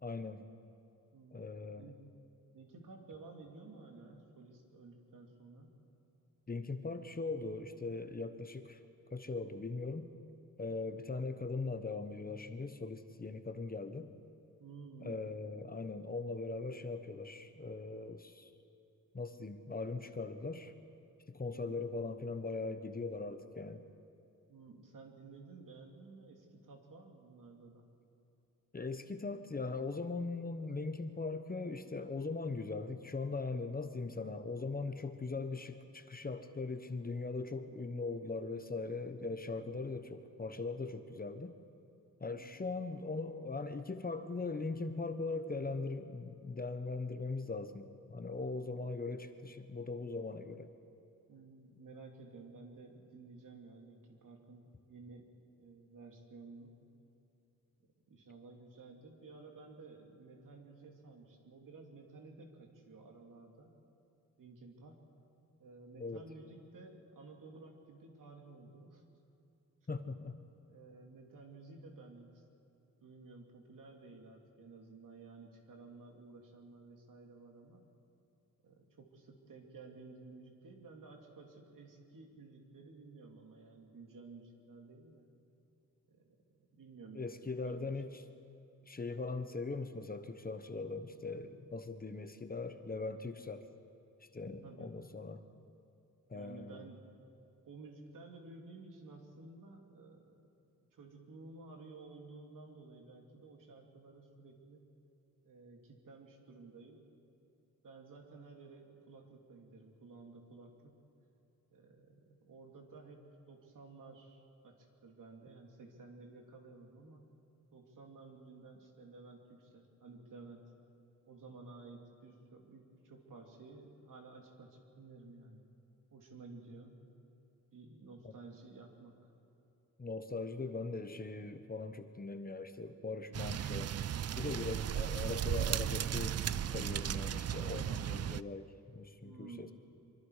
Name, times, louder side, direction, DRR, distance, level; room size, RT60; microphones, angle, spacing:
voice 1, 0.0-0.5 1.3-1.8 6.5-8.8 9.1-10.1 10.6-14.1 15.0-18.5 19.1-20.7 21.3-23.8 28.7-41.5 42.2-50.7 66.0-66.2 69.9-70.4 87.1-88.2 88.9-93.6 94.3-95.4 96.3-96.8 128.2-128.3 130.0-133.9 134.4-136.4 136.7-139.7, left 3 dB, 30° left, 8 dB, 1.0 m, -40 dB
voice 2, 1.1-2.0 2.5-5.7 14.6-15.2 21.5-21.8 24.5-27.8 39.6-39.8 42.2-42.6 51.3-55.2 55.6-56.7 58.1-63.7 64.4-65.0 65.6-69.2 70.7-72.4 73.0-77.9 78.6-85.3 86.1-86.2 86.8-87.9 94.6-94.9 96.3-97.1 97.7-100.3 100.9-104.8 105.4-107.0 107.8-110.9 111.7-117.3 117.7-120.6 121.3-125.7 126.1-126.9 127.7-129.2 139.2-139.7, right 3 dB, 75° right, 1 dB, 2.9 m, -54 dB
sound 1, 133.3-138.4, right 10 dB, 50° right, 0.4 m, -36 dB
24.5 x 24.0 x 4.9 m, 2.7 s
wide cardioid pair, 115°, 32 cm